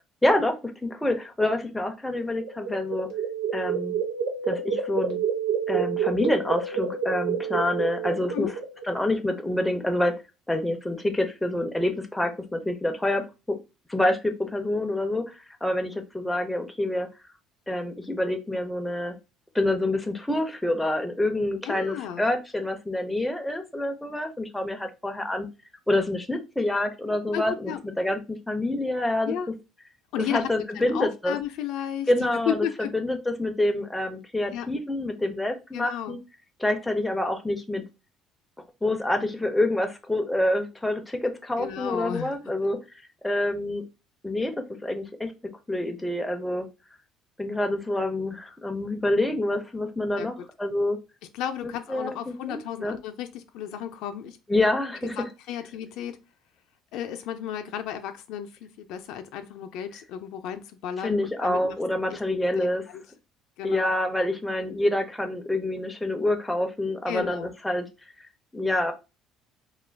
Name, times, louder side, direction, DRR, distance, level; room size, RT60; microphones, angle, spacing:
voice 1, 0.2-3.1 3.5-4.0 4.4-5.2 5.7-8.5 8.8-10.2 10.5-13.6 13.9-15.4 15.6-17.1 17.7-19.1 19.5-25.5 25.9-29.3 30.3-31.4 32.1-36.2 36.6-37.8 38.8-42.8 43.2-43.8 44.2-44.5 44.8-45.3 45.7-46.7 47.4-51.0 51.6-53.0 54.5-55.2 61.0-62.8 63.6-67.9 68.2-68.3 68.5-68.9, left 1 dB, 5° left, 5 dB, 0.4 m, -27 dB
sound 1, 2.2-8.9, right 6 dB, 65° right, 0.8 m, -29 dB
voice 2, 21.6-22.2 27.3-27.8 29.2-29.5 30.1-30.5 30.7-32.1 32.5-32.9 34.5-34.7 35.7-36.2 41.6-42.3 50.2-50.3 51.3-54.4 55.2-56.2 56.9-61.8 62.1-62.2 62.6-62.7 62.9-63.0 63.6-63.9 67.1-67.5, left 9 dB, 75° left, 8 dB, 0.4 m, -33 dB
2.3 x 2.2 x 3.2 m, 0.28 s
cardioid pair, 145°, 0 cm